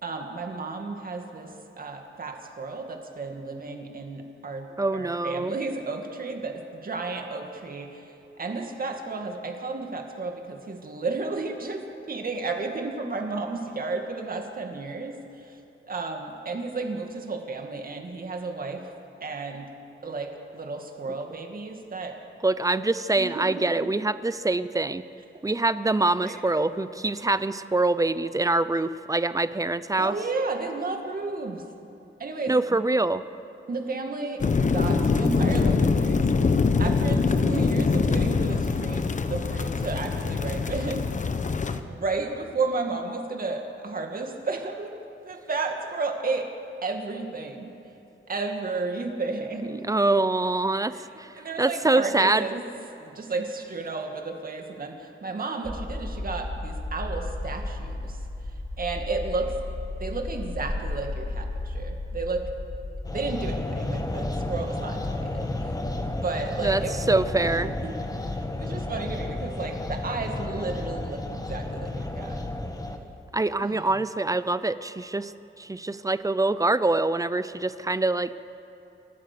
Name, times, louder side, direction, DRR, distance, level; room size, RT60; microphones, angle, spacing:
voice 1, 0.0-4.7 4.9-15.6 15.9-18.8 19.2-19.7 20.0-22.1 23.2-23.9 26.2-26.7 30.0-31.6 32.2-32.8 33.7-41.4 41.8-45.0 45.2-46.5 46.8-47.7 48.3-49.8 50.9-51.0 51.4-52.6 53.0-59.5 60.0-62.4 63.1-65.8 66.1-67.0 67.4-68.0 68.6-72.4 73.6-73.9, right 3 dB, 45° right, 3 dB, 2.2 m, -33 dB
voice 2, 4.8-5.5 22.4-25.0 25.4-30.1 32.5-33.2 49.7-52.4 66.6-66.8 67.1-67.7 73.3-75.3 75.6-78.3, right 2 dB, 15° right, 14 dB, 0.5 m, -24 dB
sound 1, 34.4-41.8, left 4 dB, 40° left, 1.0 m, -24 dB
sound 2, 55.6-63.7, left 2 dB, ahead, 2.6 m, -34 dB
sound 3, 63.0-73.0, left 2 dB, 20° left, 1.4 m, -32 dB
28.0 x 14.5 x 6.9 m, 2.8 s
wide cardioid pair, 135°, 20 cm